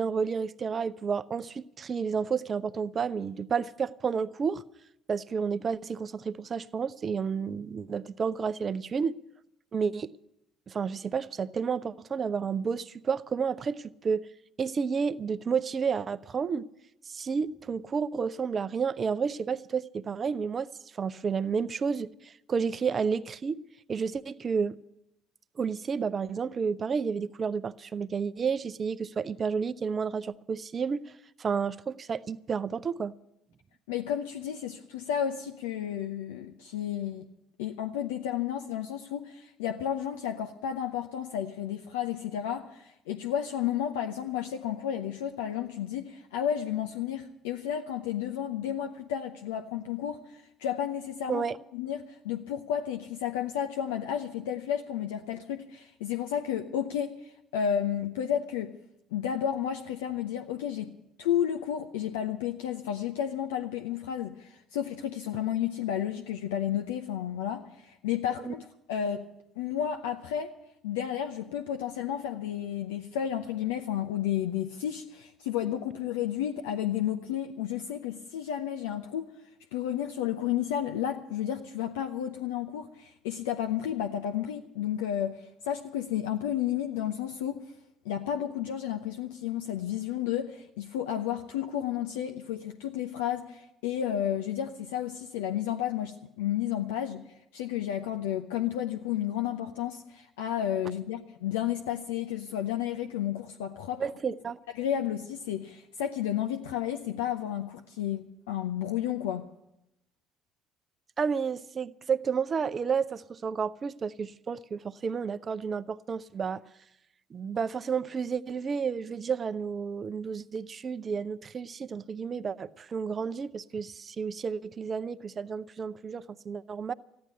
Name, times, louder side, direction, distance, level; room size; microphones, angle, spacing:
voice 1, 0.0-4.6 5.1-9.2 9.7-10.2 10.7-14.3 14.6-16.7 17.1-23.6 23.9-24.8 25.6-33.1 51.3-51.6 68.4-68.5 104.0-104.6 111.2-116.6 117.3-126.9, right 6 dB, 40° right, 0.6 m, -31 dB
voice 2, 33.9-37.3 37.6-51.4 51.7-58.7 59.1-60.9 61.2-69.3 69.6-70.6 70.8-79.3 79.7-87.6 88.0-97.2 97.5-104.1 104.8-109.5, left 10 dB, 75° left, 0.6 m, -32 dB
14.5 x 10.5 x 8.1 m
figure-of-eight pair, 55°, 0 cm